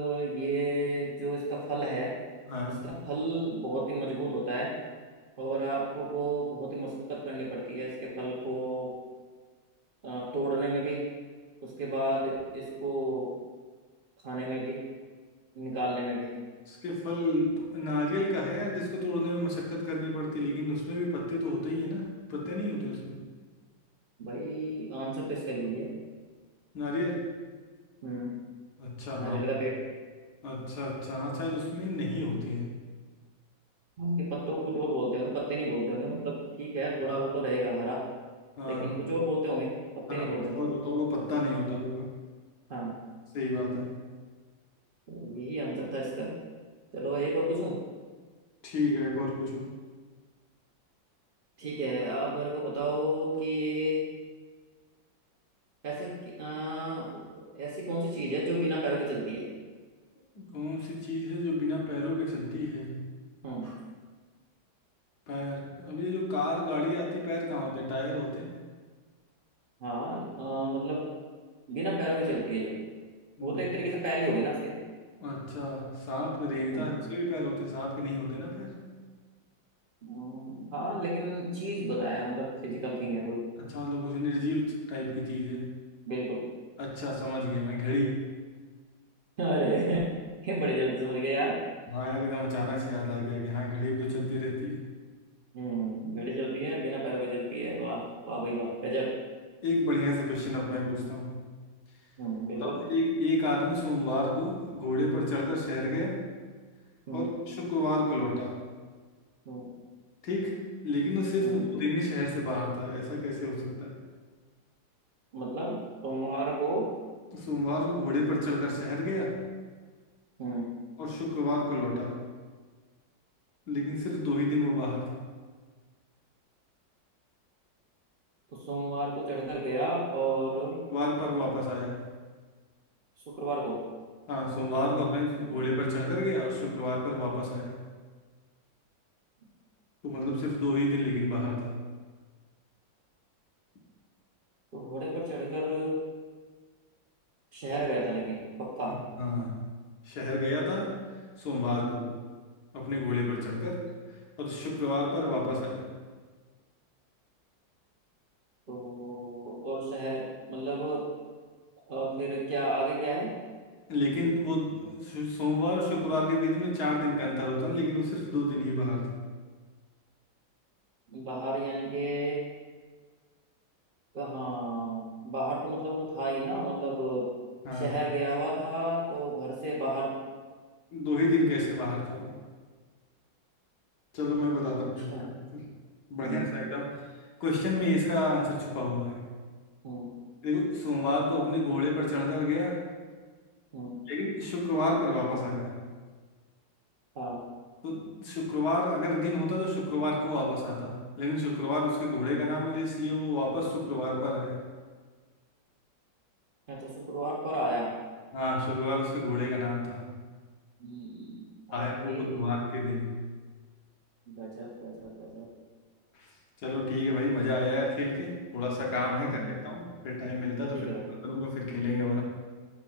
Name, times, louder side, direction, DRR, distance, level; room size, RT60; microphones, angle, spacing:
voice 1, 0.0-2.1 2.9-4.7 5.4-9.0 10.0-11.1 11.6-13.3 14.2-14.8 15.6-16.3 24.2-25.9 28.0-28.4 29.2-29.8 34.0-38.1 38.6-40.6 42.7-43.0 45.1-46.3 46.9-47.8 51.6-54.1 55.8-59.5 63.4-63.8 69.8-71.1 71.7-72.8 73.4-74.8 76.7-76.9 80.0-83.4 86.1-86.4 89.4-90.1 90.4-91.6 95.5-99.2 102.2-102.8 107.1-107.3 109.5-109.7 111.4-111.6 115.3-116.9 120.4-120.7 128.5-130.8 133.3-133.8 144.7-146.0 147.5-149.0 151.8-152.0 158.7-161.1 161.9-163.4 171.1-172.4 174.1-177.3 177.7-180.2 184.6-184.8 185.1-185.3 186.2-186.5 189.8-190.1 193.7-194.1 197.2-197.4 206.7-207.9 210.8-212.5 214.3-215.5 219.2-219.6 220.7-221.1, right 1 dB, 85° right, -3 dB, 0.4 m, -32 dB
voice 2, 2.5-2.8 16.7-23.2 26.7-27.3 28.8-29.4 30.4-32.7 37.1-37.2 38.6-38.9 40.1-40.3 40.5-42.1 43.3-43.9 48.6-49.7 60.3-63.1 65.3-68.5 73.4-73.6 75.2-78.8 83.6-85.7 86.8-88.3 91.9-94.8 99.6-101.4 102.6-106.2 107.1-108.6 110.2-113.9 117.3-119.4 121.0-122.2 123.7-125.2 130.9-132.0 134.3-137.8 140.0-141.8 149.2-149.5 150.0-151.0 151.4-152.0 152.7-155.9 163.9-169.1 177.6-177.9 180.9-182.3 184.1-185.6 186.1-187.0 187.4-189.3 190.4-192.8 194.1-195.8 197.8-204.6 208.3-210.1 211.7-213.1 216.1-216.3 216.6-222.2, left 2 dB, 60° left, -2 dB, 1.5 m, -30 dB
10.0 x 4.2 x 2.4 m, 1.4 s
omnidirectional pair, 2.1 m